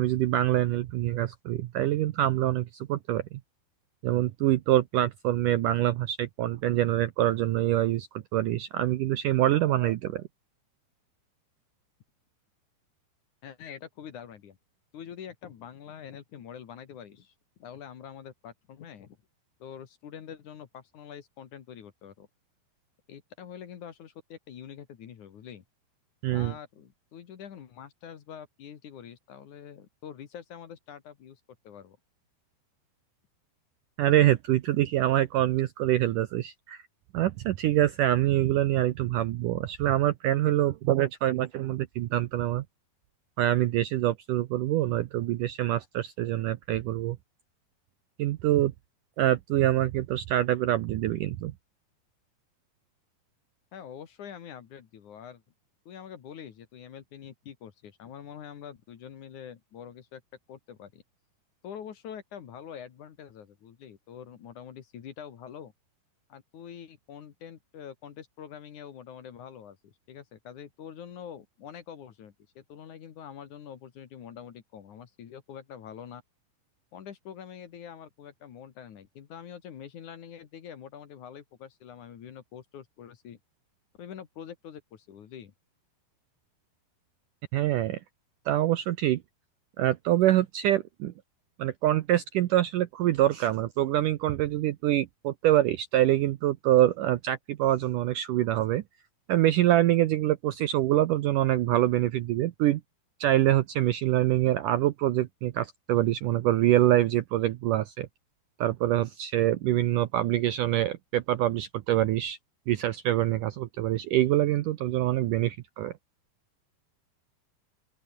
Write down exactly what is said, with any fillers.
আমি যদি বাংলা এনএলপি নিয়ে কাজ করি তাইলে কিন্তু আমরা অনেক কিছু করতে পারি। যেমন তুই তোর প্ল্যাটফর্মে বাংলা ভাষায় কন্টেন্ট জেনারেট করার জন্য এআই ইউজ করতে পারিস, আমি কিন্তু সেই মডেলটা বানিয়ে দিতে পারি। হ্যাঁ, এটা খুবই দারুণ আইডিয়া। তুই যদি একটা বাংলা এনএলপি মডেল বানাইতে পারিস, তাহলে আমরা আমাদের প্ল্যাটফর্মে তোর স্টুডেন্টদের জন্য পার্সোনালাইজ কন্টেন্ট তৈরি করতে পারবো। এটা হলে কিন্তু আসলে সত্যি একটা ইউনিক একটা জিনিস হবে, বুঝলি? হুম। আর তুই যদি এখন মাস্টার্স বা পিএইচডি করিস, তাহলে তোর রিসার্চে আমাদের স্টার্ট আপ ইউজ করতে পারবো। আরে তুই তো দেখি আমায় কনভিন্স করে ফেলতেছিস। আচ্ছা ঠিক আছে, আমি এগুলা নিয়ে আরেকটু ভাববো। আসলে আমার প্ল্যান হলো পরে ছয় মাসের মধ্যে সিদ্ধান্ত নেওয়া। হয় আমি দেশে জব শুরু করব, নয়তো বিদেশে মাস্টার্স এর জন্য অ্যাপ্লাই করব। কিন্তু আহ, তুই আমাকে তোর স্টার্ট আপের আপডেট দিবি কিন্তু। হ্যাঁ, অবশ্যই আমি আপডেট দিব। আর তুই আমাকে বলিস যে তুই এমএলপি নিয়ে কি করছিস, আমার মনে হয় আমরা দুজন মিলে বড় কিছু একটা করতে পারি। তোর অবশ্য একটা ভালো অ্যাডভান্টেজ আছে, বুঝলি? তোর মোটামুটি সিজিটাও ভালো। আর তুই কন্টেন্ট কন্টেস্ট প্রোগ্রামিং এও মোটামুটি ভালো আছিস, ঠিক আছে? কাজেই তোর জন্য অনেক অপরচুনিটি। সে তুলনায় কিন্তু আমার জন্য অপরচুনিটি মোটামুটি কম। আমার সিজিও খুব একটা ভালো না, কন্টেস্ট প্রোগ্রামিং এর দিকে আমার খুব একটা মন টানে নাই। কিন্তু আমি হচ্ছে মেশিন লার্নিং এর দিকে মোটামুটি ভালোই ফোকাস ছিলাম। আমি বিভিন্ন কোর্স টোর্স করেছি, বিভিন্ন প্রজেক্ট টজেক্ট করছি, বুঝলি? হ্যাঁ, তা অবশ্য ঠিক। আহ, তবে হচ্ছে উম, মানে কন্টেস্ট কিন্তু আসলে খুবই দরকার। মানে প্রোগ্রামিং কন্টেস্ট যদি তুই করতে পারিস তাইলে কিন্তু তোর আহ, চাকরি পাওয়ার জন্য অনেক সুবিধা হবে। মেশিন লার্নিং এ যেগুলো করছিস ওগুলো তোর জন্য অনেক ভালো বেনিফিট দিবে। তুই চাইলে হচ্ছে মেশিন লার্নিং এর আরো প্রজেক্ট নিয়ে কাজ করতে পারিস, মনে কর রিয়েল লাইফ যে প্রজেক্ট গুলো আছে। তারপরে হচ্ছে বিভিন্ন পাবলিকেশনে পেপার পাবলিশ করতে পারিস, রিসার্চ পেপার নিয়ে কাজ করতে পারিস। এইগুলা কিন্তু তোর জন্য অনেক বেনিফিট হবে।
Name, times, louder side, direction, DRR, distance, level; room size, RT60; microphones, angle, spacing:
voice 1, 0.0-3.4 4.0-10.2 26.2-26.5 34.0-36.8 37.1-42.6 43.4-47.2 48.2-48.7 49.2-51.5 87.5-88.0 88.4-89.2 89.8-91.1 91.6-98.8 99.3-102.8 103.2-108.1 108.6-112.4 112.7-115.9, right 13 dB, 80° right, 1.8 m, -25 dB
voice 2, 13.4-14.6 14.9-17.3 17.6-19.2 19.6-22.3 23.1-25.6 26.3-32.0 53.7-55.4 55.9-60.2 60.5-61.0 61.6-65.7 66.3-76.2 76.9-83.4 84.0-85.5, left 8 dB, 55° left, 2.9 m, -45 dB
open air
omnidirectional pair, 4.8 m